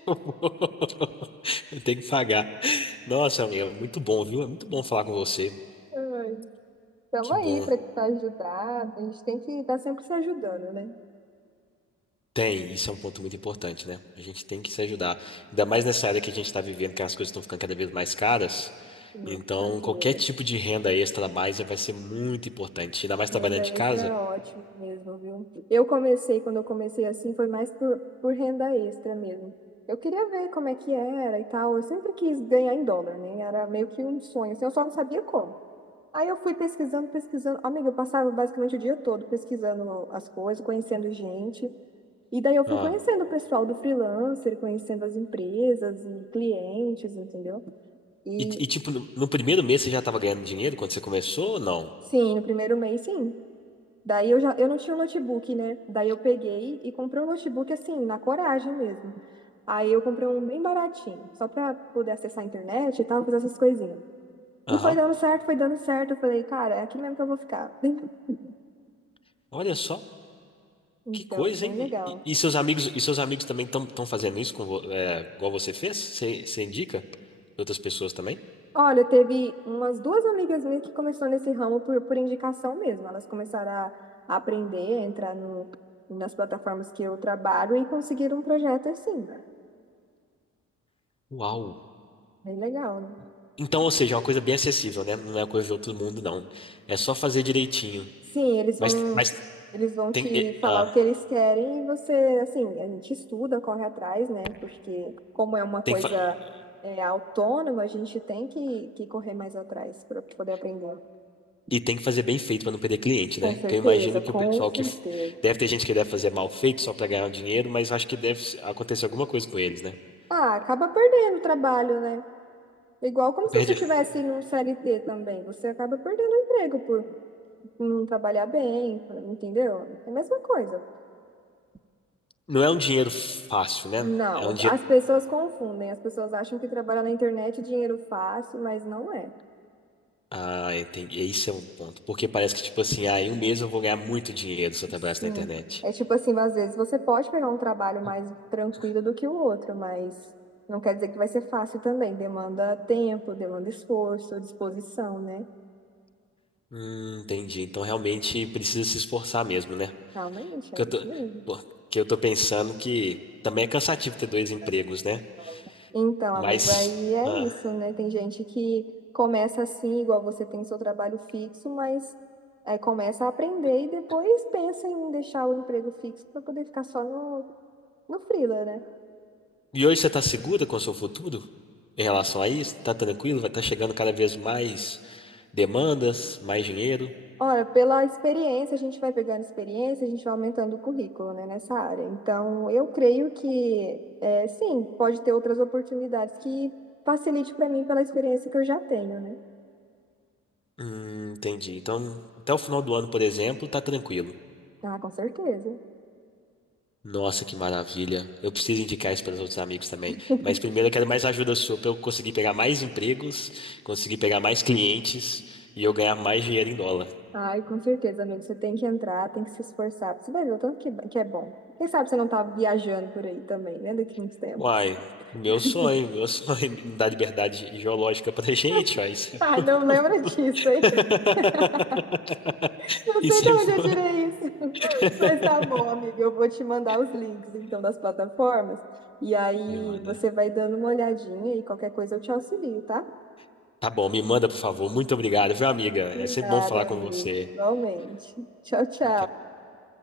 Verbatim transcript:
Eu tenho que pagar. Nossa, amiga, muito bom, viu? É muito bom falar com você. Estamos Que aí bom. para tentar ajudar. A gente tem que estar sempre se ajudando, né? Tem, isso é um ponto muito importante, né? A gente tem que se ajudar. Ainda mais nessa área que a gente está vivendo, que as coisas estão ficando cada vez mais caras. Então, qualquer Exatamente. tipo de renda extra a mais vai ser muito importante. Ainda mais trabalhando Renda de extra é casa. ótimo mesmo, viu? Eu comecei, quando eu comecei assim, foi mais por, por renda extra mesmo. Eu queria ver como é que era e tal. Eu sempre quis ganhar em dólar, né? Era meio que um sonho, assim, eu só não sabia como. Aí eu fui pesquisando, pesquisando. Amiga, eu passava basicamente o dia todo pesquisando as coisas, conhecendo gente. E daí eu fui Ah, conhecendo o pessoal do freelancer, conhecendo as empresas e clientes, entendeu? e, e, E tipo, no, no primeiro mês você já estava ganhando dinheiro quando você começou ou não? sim, no primeiro mês, sim. Daí eu já, eu não tinha um notebook, né? Daí eu peguei e comprei um notebook assim, na coragem mesmo. Aí eu comprei um bem baratinho, só pra poder acessar a internet e tal, fazer essas coisinhas. E foi Aham. dando certo, foi dando certo. Eu falei, cara, é aqui mesmo que eu vou ficar. Olha só, que Então, coisa, bem hein? E, e legal. seus amigos, e seus amigos também estão fazendo isso com, vo- é, igual você fez? Você, você indica outras pessoas também? Olha, teve umas duas amigas minhas que começaram nesse ramo por, por indicação mesmo. Elas começaram a, a aprender, a entrar no, nas plataformas que eu trabalho e conseguiram um projeto assim. Uau! Bem legal, né? Então, ou seja, é uma coisa bem acessível, né? Não é coisa de outro mundo, não. É só fazer direitinho. Sim, eles Mas, vão, mas eles vão tem. te é, falar o que ah, eles querem e você, assim, a gente estuda, corre atrás, né? Porque como é uma tem que, fa- coisa é, autônoma, a gente tem que, que correr mais atrás para poder aprender. e tem que fazer bem feito para não perder cliente, Com né? Porque eu certeza, imagino que o com pessoal que f- certeza. deve ter gente que deve fazer mal feito só para ganhar um dinheiro, mas eu acho que deve acontecer alguma coisa com eles, né? Ah, acaba perdendo o trabalho, né? Igual como se você Perde. estivesse num C L T também. Você acaba perdendo o emprego por não trabalhar bem, entendeu? É a mesma coisa. Não é um dinheiro fácil, né? É um Não, dinheiro. as pessoas confundem. As pessoas acham que trabalhar na internet é dinheiro fácil, mas não é. Ah, entendi. Isso é um ponto. Porque parece que, tipo assim, ah, em um mês eu vou ganhar muito dinheiro se eu trabalhasse na Sim. internet. É tipo assim, às vezes você pode pegar um trabalho mais tranquilo do que o outro, mas não quer dizer que vai ser fácil também. Demanda tempo, demanda esforço, disposição, né? Hum, entendi. Então realmente precisa se esforçar mesmo, né? Realmente, é Que eu tô, isso mesmo. pô, que eu tô pensando que também é cansativo ter dois empregos, né? Então, amigo, aí Mas, é ah, isso, né? Tem gente que começa assim, igual você tem seu trabalho fixo, mas aí começa a aprender e depois pensa em deixar o emprego fixo para poder ficar só no, no freela, né? e hoje você tá segura com o seu futuro em relação a isso? Tá tranquilo? Vai estar chegando cada vez mais demandas, mais dinheiro? Olha, pela experiência, a gente vai pegando experiência, a gente vai aumentando o currículo, né, nessa área. Então, eu creio que, é, sim, pode ter outras oportunidades que facilite para mim pela experiência que eu já tenho, né? Hum, entendi. Então, até o final do ano, por exemplo, tá tranquilo. Ah, com certeza. Nossa, que maravilha. Eu preciso indicar isso para os outros amigos também. Mas primeiro eu quero mais ajuda sua para eu conseguir pegar mais empregos, conseguir pegar mais clientes e eu ganhar mais dinheiro em dólar. Ai, com certeza, amigo. Você tem que entrar, tem que se esforçar. Você vai ver o tanto que, que é bom. Quem sabe você não tá viajando por aí também, né? Daqui a uns tempos. Uai, meu sonho, meu sonho é dar liberdade geológica pra gente, uai. Isso Ai, não lembra disso, hein? Não sei isso de é onde eu bom. tirei isso. Mas tá bom, amigo. Eu vou te mandar os links, então, das plataformas. E Me aí manda. você vai dando uma olhadinha e qualquer coisa eu te auxilio, tá? Tá bom, me manda, por favor. Muito obrigado, viu, amiga? É De sempre bom nada, falar com amigo. você. Igualmente. Tchau, tchau.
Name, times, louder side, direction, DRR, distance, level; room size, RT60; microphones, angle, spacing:
voice 1, 1.4-5.5 7.3-7.7 12.4-24.1 42.7-42.9 48.4-51.9 64.7-64.9 69.5-70.0 71.1-71.9 72.3-77.0 77.6-78.4 91.3-91.7 93.6-98.1 98.8-99.4 100.1-100.9 105.9-106.1 111.7-114.2 114.6-119.9 123.5-123.8 132.5-134.1 134.3-134.7 140.3-145.8 156.7-159.9 160.3-160.4 160.8-161.2 161.5-161.6 161.9-163.2 163.4-165.9 166.4-166.9 167.2-167.6 179.7-181.4 182.0-187.1 200.8-202.2 202.5-204.3 207.0-217.1 224.6-225.0 225.3-229.4 229.9-230.0 230.2-230.3 230.6-231.7 232.3-232.4 232.9-234.0 234.7-235.3 239.7-240.2 243.8-247.5 249.2-249.3, left 3 dB, 20° left, 12 dB, 0.8 m, -27 dB
voice 2, 5.9-6.5 7.1-10.9 19.1-20.2 23.3-25.4 25.7-29.5 29.9-35.5 36.1-41.7 42.3-47.6 48.3-48.6 52.1-53.4 54.1-59.2 59.7-64.0 64.7-68.5 71.1-72.2 78.7-83.9 84.3-85.7 86.1-89.4 92.4-93.1 98.3-99.2 99.7-106.4 106.8-111.0 113.4-115.4 120.3-122.2 123.0-127.1 127.8-130.8 134.0-139.3 145.2-145.5 145.8-150.1 150.7-155.5 160.1-161.4 165.4-165.6 165.9-168.9 169.1-172.1 172.6-177.4 178.1-178.8 187.4-196.7 197.1-199.4 204.8-205.8 210.1-210.6 217.3-221.5 221.8-224.6 225.5-225.9 228.7-228.8 229.4-230.8 231.4-231.7 232.8-238.8 239.2-243.1 246.1-247.3 247.5-249.3, right 1 dB, 15° right, 8 dB, 0.8 m, -26 dB
26.0 x 21.0 x 9.0 m, 2.2 s
cardioid pair, 90°, 30 cm